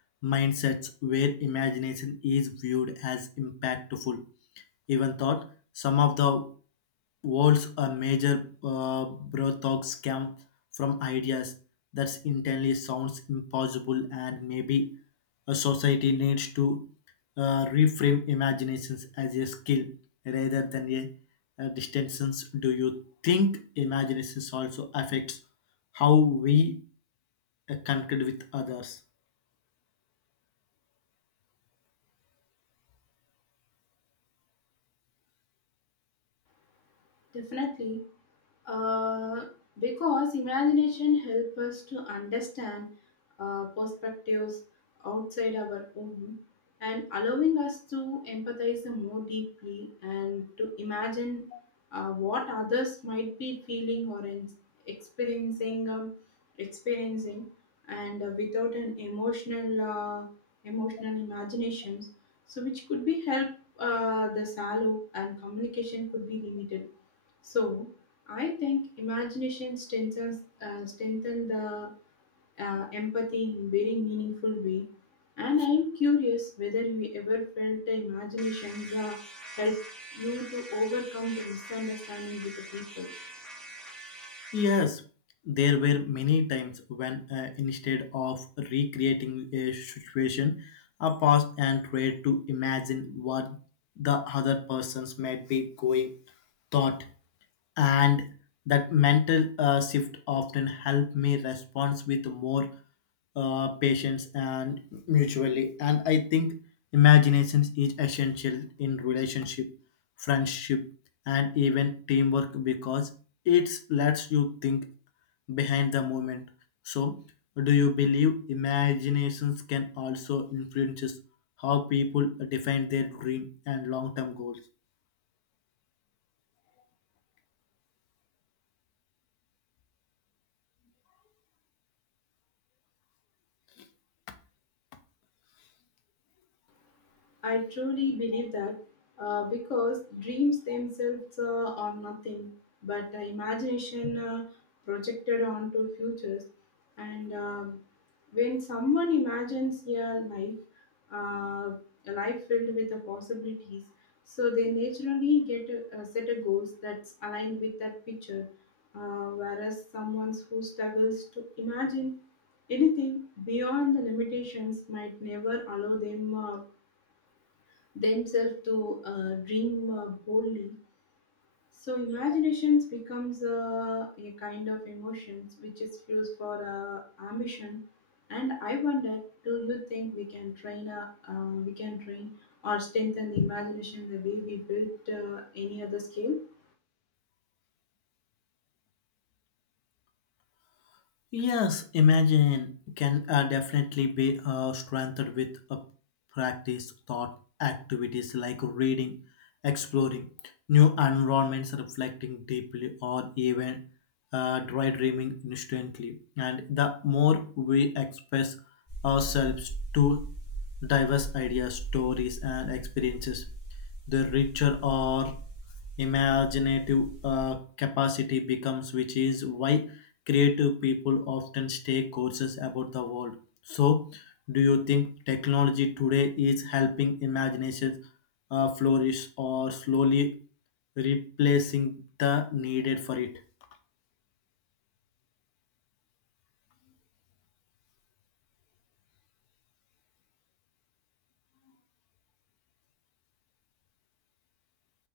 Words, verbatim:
mindsets where imagination is viewed as impactful. Even thought some of the world's a major uh, brothels come from ideas that intently sounds impossible, and maybe a society needs to uh, reframe imaginations as a skill rather than a, a distance. Do you think imaginations also affects how we uh, connect with others? Definitely. Uh, because imagination helps us to understand uh, perspectives outside our own and allowing us to empathize more deeply and to imagine uh, what others might be feeling or in- experiencing um, experiencing and uh, without an emotional uh, emotional imaginations, so which could be help uh, the shallow and communication could be limited. So I think imagination strengthens uh, strengthen the uh, empathy in very meaningful way. And I am curious whether you ever felt the imaginations uh, help you to overcome the misunderstanding with the people. Yes, there were many times when uh, instead of recreating a situation, I paused and tried to imagine what the other persons might be going thought, and that mental uh, shift often helped me respond with more uh, patience and mutually. And I think imagination is essential in relationship, friendship, and even teamwork because it lets you think behind the moment. So do you believe imaginations can also influence how people define their dream and long-term goals? I truly believe that uh, because dreams themselves uh, are nothing but uh, imagination uh, projected onto futures. And um, when someone imagines a life, uh, a life filled with the possibilities, so they naturally get a, a set of goals that's aligned with that picture. Uh, whereas someone who struggles to imagine anything beyond the limitations might never allow them. Uh, themselves to uh, dream uh, boldly. So imaginations becomes uh, a kind of emotions which is fuels for uh, ambition. And I wonder, do you think we can train, uh, uh, we can train or strengthen the imagination the way we built uh, any other skill? Yes, imagine can uh, definitely be uh, strengthened with a practice thought activities like reading, exploring new environments, reflecting deeply, or even uh, dry dreaming instantly. And the more we express ourselves to diverse ideas, stories, and experiences, the richer our imaginative uh, capacity becomes, which is why creative people often stay courses about the world. So, do you think technology today is helping imagination uh, flourish or slowly replacing the needed for it?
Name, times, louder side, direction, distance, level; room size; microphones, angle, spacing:
voice 1, 0.2-4.2 4.9-5.5 5.8-6.5 7.2-10.3 10.8-11.5 11.9-14.9 15.5-16.8 17.4-19.9 20.3-21.1 21.6-25.4 25.9-26.8 27.7-29.0 84.5-85.0 85.5-93.6 94.0-96.1 96.7-97.1 97.8-98.3 98.7-102.7 103.4-106.5 106.9-109.7 110.2-110.9 111.3-113.1 113.5-114.9 115.5-116.4 116.9-117.2 117.6-121.2 121.6-124.6 191.3-195.8 196.3-199.2 199.6-200.3 200.7-203.8 204.3-208.6 209.0-210.2 210.8-213.4 214.1-215.4 216.0-223.4 223.7-228.0 228.5-230.4 231.0-233.4, left 7 dB, 85° left, 1.1 m, -27 dB
voice 2, 37.3-38.0 38.6-39.5 39.8-42.9 43.4-44.6 45.0-46.3 46.8-51.4 51.9-54.5 54.9-56.1 56.6-57.4 57.9-60.3 60.6-62.1 62.5-63.5 63.8-66.8 67.4-67.9 68.3-71.9 72.6-74.9 75.4-79.2 79.6-79.8 80.1-83.1 137.4-138.8 139.2-142.5 142.8-144.4 144.9-146.4 147.0-147.8 148.3-150.5 151.1-151.8 152.0-153.8 154.3-158.5 158.9-162.1 162.7-166.6 167.9-170.7 171.8-177.8 178.3-182.3 182.6-186.4, left 4 dB, 60° left, 1.2 m, -31 dB
sound 1, 78.4-84.9, right 1 dB, ahead, 0.5 m, -45 dB
sound 2, 208.9-217.5, right 2 dB, 25° left, 1.2 m, -39 dB
4.8 x 3.0 x 3.5 m
omnidirectional pair, 1.6 m